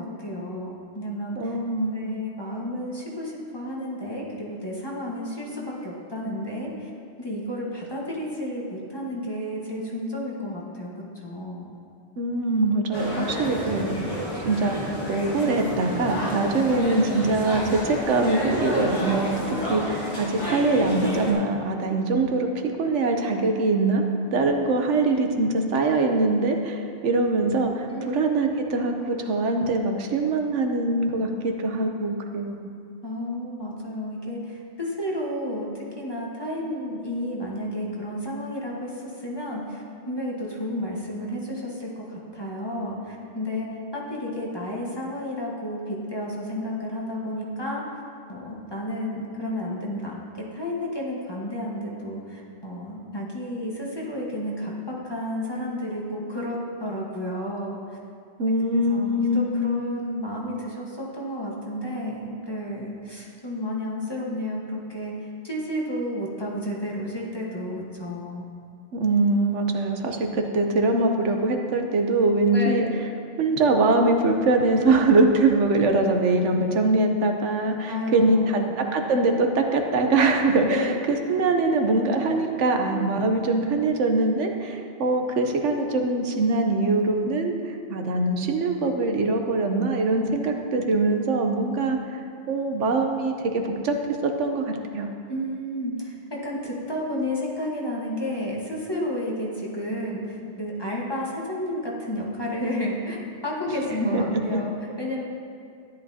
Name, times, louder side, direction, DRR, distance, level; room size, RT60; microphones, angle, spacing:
voice 1, 0.0-1.6 1.9-6.9 7.2-11.7 18.0-18.6 27.9-28.3 33.0-43.7 43.9-47.8 48.3-58.0 58.5-65.1 65.4-68.5 72.5-72.9 77.9-78.9 80.7-80.9 95.3-105.2, equal, 20° left, -4 dB, 1.4 m, -31 dB
voice 2, 1.4-2.1 12.2-22.5 22.8-24.0 24.3-32.6 58.4-59.8 68.9-72.9 73.4-78.6 78.9-80.8 81.3-92.0 92.5-93.9 94.2-95.1 104.0-104.2 104.5-104.6, right 2 dB, 80° right, 4 dB, 1.2 m, -23 dB
sound 1, 12.9-21.3, equal, 80° left, 2.1 m, -30 dB
13.0 x 10.5 x 2.8 m, 2.3 s
omnidirectional pair, 1.2 m